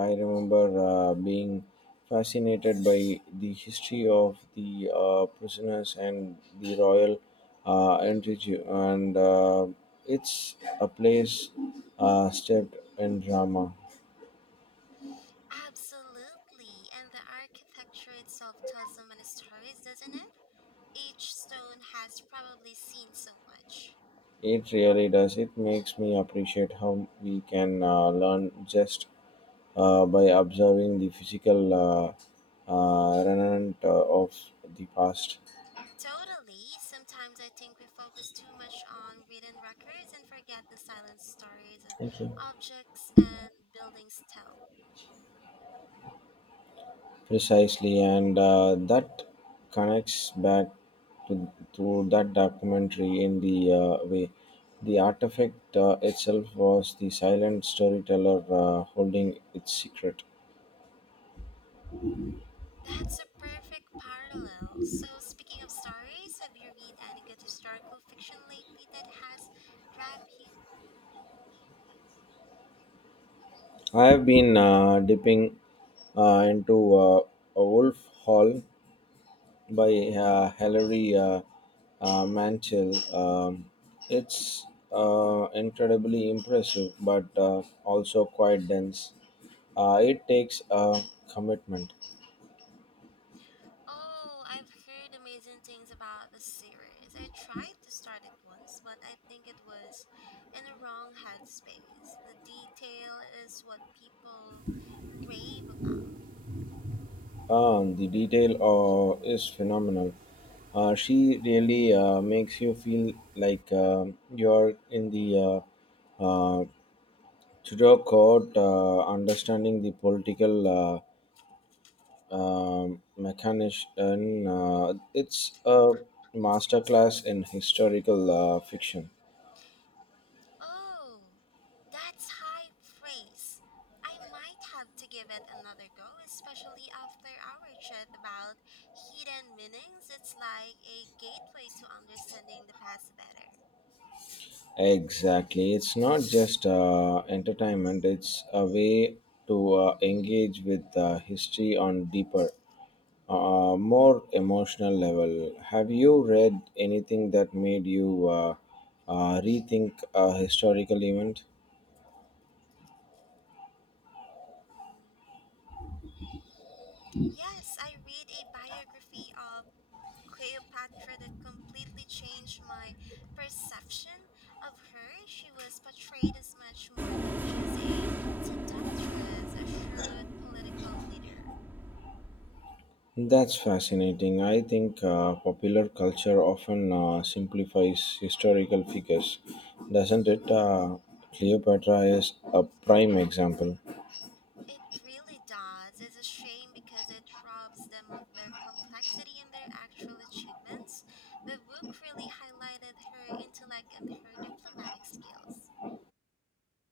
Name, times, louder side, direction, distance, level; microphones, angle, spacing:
voice 1, 0.0-1.6 2.1-7.2 7.6-9.7 10.1-11.7 12.0-12.7 13.0-13.7 15.0-15.1 18.6-18.7 24.4-29.0 29.8-32.1 32.7-34.3 35.0-35.3 42.0-42.3 43.2-43.3 47.3-49.1 49.7-50.7 51.3-51.5 51.8-54.3 54.8-59.3 59.7-60.1 61.9-62.4 62.9-63.0 64.3-64.5 64.7-65.0 73.9-75.5 76.1-77.3 77.6-77.9 78.3-78.6 79.7-81.4 82.0-83.6 84.1-84.6 84.9-89.1 89.8-91.1 91.4-91.9 107.5-110.1 110.7-115.6 116.2-116.7 117.6-121.0 122.3-126.0 126.3-129.1 144.7-149.1 149.5-152.5 153.3-158.5 159.1-161.3 164.2-164.3 164.8-164.9 165.8-165.9 167.1-167.3 176.2-176.3 180.0-180.1 181.5-181.6 182.7-182.8 183.2-191.0 191.3-194.3 197.0-197.1 199.0-199.2 203.3-203.4 204.4-204.5 204.8-204.9 205.8-206.0, left 2 dB, 25° left, 1.5 m, -25 dB
voice 2, 14.9-20.6 20.9-24.0 36.0-44.6 62.8-70.5 93.3-106.1 110.7-110.8 121.4-121.5 121.8-121.9 125.9-126.0 129.5-129.9 130.6-131.4 131.9-133.8 134.0-143.6 164.7-165.2 167.1-169.7 170.3-181.5 189.6-189.7 194.7-205.5, left 6 dB, 75° left, 7.1 m, -47 dB
sound 1, 104.5-113.6, right 1 dB, 40° right, 2.3 m, -45 dB
sound 2, 177.0-182.6, equal, 10° right, 2.1 m, -37 dB
head